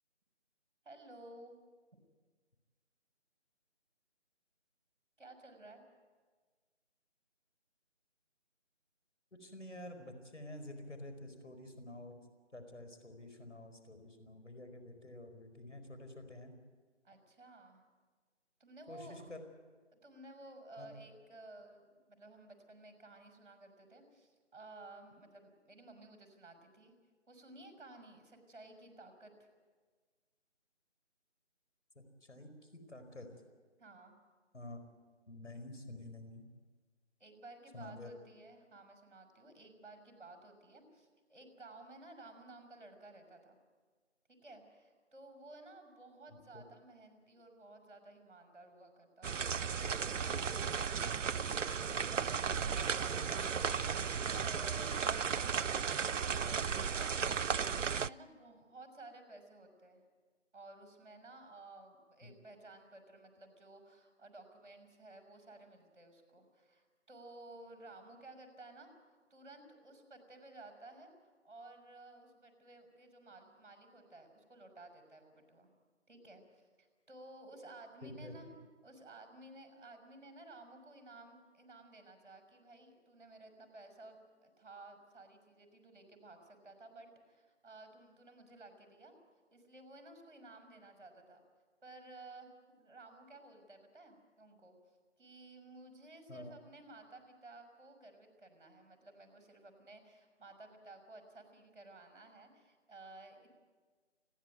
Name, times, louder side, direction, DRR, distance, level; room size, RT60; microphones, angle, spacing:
voice 1, 0.8-1.6 1.9-2.0 5.2-5.8 17.0-17.8 18.6-19.2 19.9-26.9 27.3-29.5 33.8-34.2 37.2-43.6 44.3-49.5 50.2-50.9 51.6-60.0 60.5-68.9 69.3-75.7 76.1-78.5 78.8-89.1 89.5-91.4 91.8-92.5 92.8-94.8 95.2-103.5, right 2 dB, 45° right, 5 dB, 5.9 m, -55 dB
voice 2, 9.3-12.2 12.5-16.6 18.9-19.4 20.8-20.9 31.9-33.3 34.5-34.8 35.3-36.5 37.7-38.1 46.3-46.6 62.2-62.3 78.0-78.4 96.3-96.6, left 1 dB, 75° left, 7 dB, 4.7 m, -49 dB
sound 1, 49.2-58.1, right 6 dB, 85° right, 0.5 m, -35 dB
29.5 x 11.0 x 9.4 m, 1.5 s
figure-of-eight pair, 165°, 36 cm